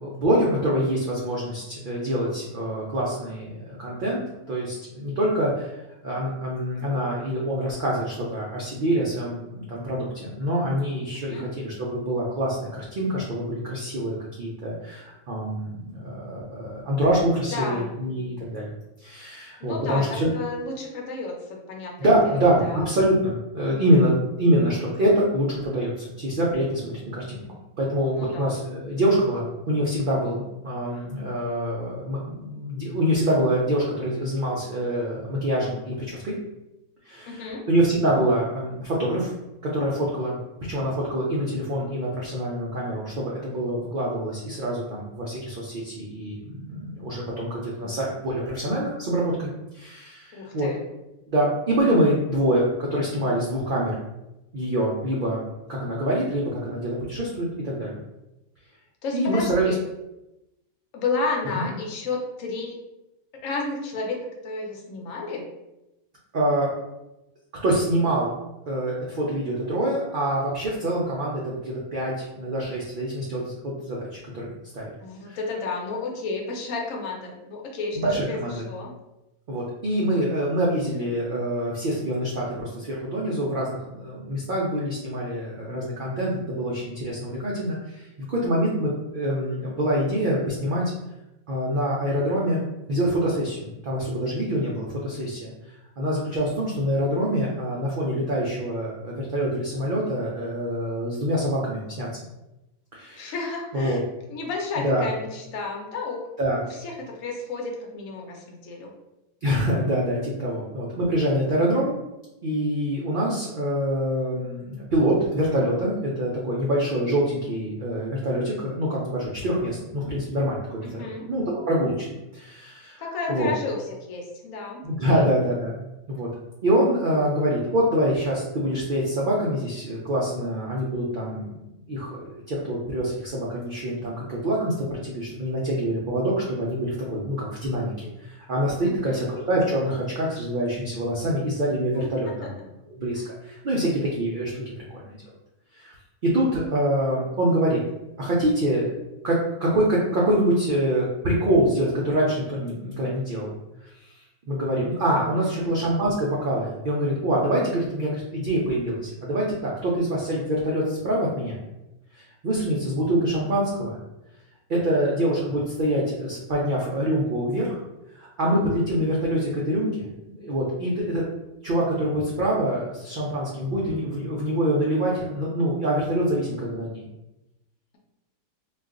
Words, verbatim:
блогер, у которого есть возможность, э, делать, э, классный контент. То есть не только ан ам, она или он рассказывает что-то о себе или о своем там продукте, но они еще и хотели, чтобы была классная картинка, чтобы были красивые какие-то, ам, э, антураж был красивый Да. и так далее. Вот, Ну потому да, что так, всё э, лучше продается, понятное Да, дело, да, да. абсолютно. Э, именно именно что это лучше продается. Те всегда приятнее смотреть на картинку. Поэтому Ну вот у да. нас, э, девушка была, у нее всегда был, ам, э, м де у нее всегда была девушка, которая з занималась, э, макияжем и прической. Мгм. У нее всегда была, м, фотограф, которая фоткала, причем она фоткала и на телефон, и на профессиональную камеру, чтобы это было выкладывалось и сразу там во всякие соцсети, и, м, уже потом где-то на сайт более профессионально с обработкой. Ух Вот. ты. Да. И были мы двое, которые снимали с двух камер ее, либо как она говорит, либо как она где-то путешествует и так далее. То есть И мы подожди. старались Была она, Мгм. и еще три разных человека, которые её снимали? А, кто снимал, э, фото, видео- это трое, а вообще в целом команда- это где-то пять, иногда шесть, в зависимости от з от задачи, которые ставили. Вот это да. Ну окей, большая команда. Ну окей, что же Большая команда. произошло? Вот. И мы, э, мы объездили, э, все Соединенные Штаты просто сверху донизу, в разных, э, местах были, снимали, э, разный контент. Это было очень интересно, увлекательно. И в какой-то момент мы, эм, была идея поснимать, а, на аэродроме, сделать фотосессию. Там особо даже видео не было, фотосессия. Она заключалась в том, что на аэродроме, а, на фоне летающего, э, вертолета или самолета, э, с двумя собаками сняться. Вот. Небольшая Да. такая мечта. Да, у Да. у всех это происходит как минимум раз в неделю. Да-да, типа того. Вот. Мы приезжаем на этот аэродром, и у нас, эм, пилот вертолета- это такой небольшой желтенький, э, вертолетик. Ну, как небольшой, четырехместный. Ну, в принципе, нормальный такой вертолет. Мгм. Ну, такой прогулочный. Какая Вот. гаражи у всех есть. Да, окей. Да-да-да-да. Вот. И он, а, говорит: "Вот давай щас ты будешь стоять с собаками здесь, э, классно, они будут там, их, э, те, кто привез этих собак, они еще им там какое-то лакомство протягивают, чтобы они натягивали поводок, чтобы они были в такой, ну, как в динамике". А она стоит такая вся крутая, в черных очках, с развивающимися волосами, и сзади у нее вертолет там близко. Ну и всякие такие, э, штуки прикольные делает. И тут, а, он говорит: "А хотите как какой какой-нибудь, э, прикол сделать, который раньше никто ни никогда не делал?" Мы говорим: "А, у нас еще было шампанское, бокалы". И он говорит: "О, а давайте, говорит, у меня, говорит, идея появилась. А давайте так: кто-то из вас сядет в вертолет справа от меня, высунется с бутылкой шампанского. Эта девушка будет стоять, э, с подняв рюмку вверх, а мы подлетим на вертолете к этой рюмке. Вот. И т этот чувак, который будет справа с шампанским, будет в в в него ее наливать, н ну, а вертолет зависит как бы над ней".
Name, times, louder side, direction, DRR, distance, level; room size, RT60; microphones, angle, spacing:
voice 1, 0.0-4.2 4.5-5.7 6.0-18.7 19.0-20.3 22.0-27.4 27.8-36.3 37.1-39.3 39.6-40.4 40.7-50.7 51.3-54.0 54.5-55.4 55.7-58.0 59.1-59.7 61.5-61.7 66.3-66.7 67.6-68.3 68.7-74.9 75.3-75.4 77.9-78.6 79.5-90.8 91.5-92.6 92.9-95.5 96.0-102.1 102.9-103.3 103.7-104.0 104.8-105.1 106.4-106.6 109.4-111.9 112.4-123.0 123.3-123.5 124.8-125.8 126.1-126.3 126.6-131.6 131.9-142.5 142.9-145.2 145.8-145.9 146.2-147.8 148.2-148.9 149.2-153.5 154.5-161.6 162.1-164.0 164.7-167.8 168.2-171.2 171.6-177.0, right 1 dB, 65° right, -5 dB, 0.5 m, -25 dB
voice 2, 11.1-11.5 17.5-18.0 19.6-22.9 28.2-28.5 37.3-37.7 47.8-47.9 50.3-50.8 59.0-59.8 60.9-62.8 63.4-65.4 75.0-78.4 78.7-78.9 103.2-104.0 104.3-106.2 106.8-108.9 110.6-110.7 120.8-121.3 123.0-124.8 125.1-125.3 138.9-139.3 142.0-142.5 155.2-155.8, left 3 dB, 70° left, 0 dB, 1.0 m, -32 dB
2.4 x 2.2 x 3.6 m, 0.95 s
omnidirectional pair, 1.5 m